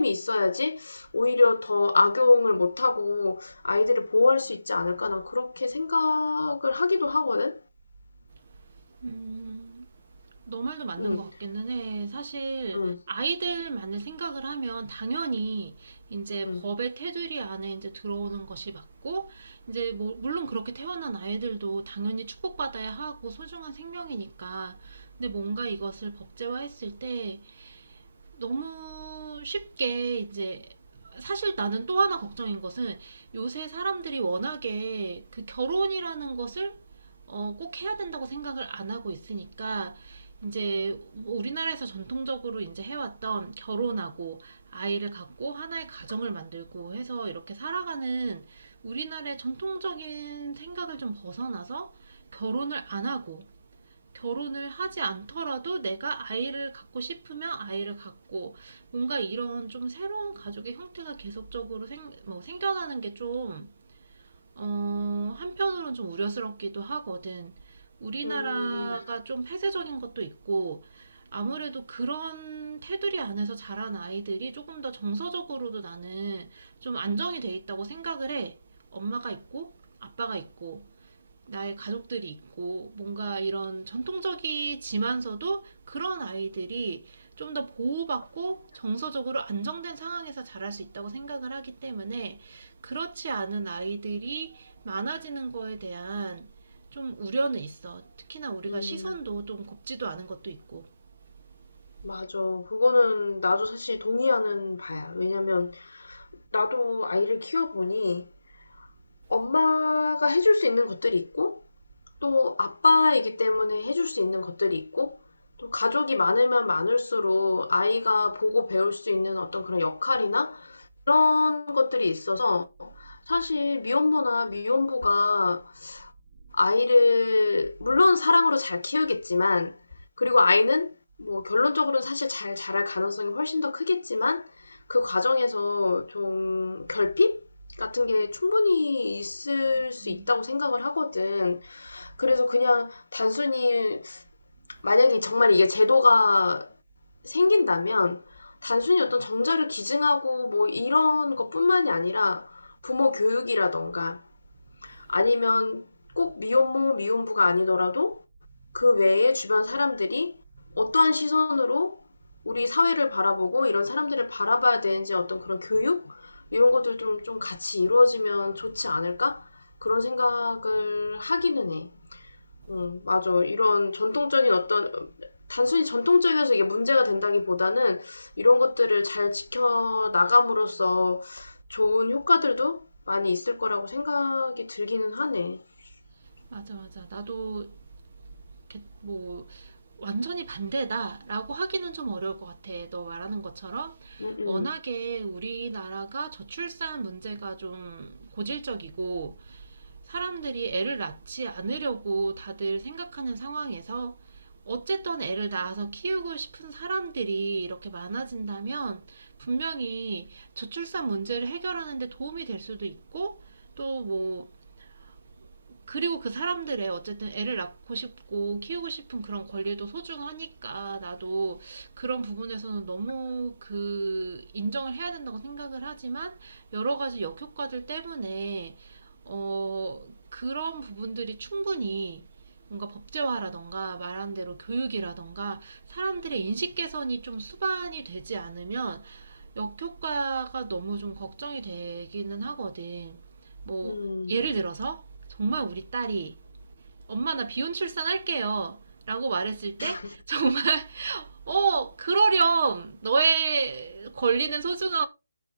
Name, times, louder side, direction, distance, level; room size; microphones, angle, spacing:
voice 1, 0.0-7.6 11.0-11.2 12.7-13.0 16.4-16.6 68.2-69.0 98.6-99.1 102.0-106.2 106.5-108.3 109.3-111.6 112.2-115.2 115.6-126.1 126.5-129.8 130.2-130.9 131.2-137.4 137.8-144.2 144.8-146.7 147.2-154.2 154.8-155.9 156.2-158.2 158.7-160.3 160.7-162.0 162.4-169.4 169.8-172.2 172.7-185.6 194.2-194.7 243.8-244.3 249.8-250.0, left 3 dB, 65° left, 1.1 m, -24 dB
voice 2, 9.0-9.9 10.4-28.1 28.3-53.5 54.1-78.6 78.9-81.2 81.4-100.9 102.0-102.1 140.0-140.3 162.5-162.6 172.7-172.9 186.5-187.8 188.7-214.5 214.8-246.4 247.1-255.1, right 4 dB, 30° right, 0.6 m, -32 dB
11.0 x 3.9 x 4.3 m
hypercardioid pair, 180°, 0 cm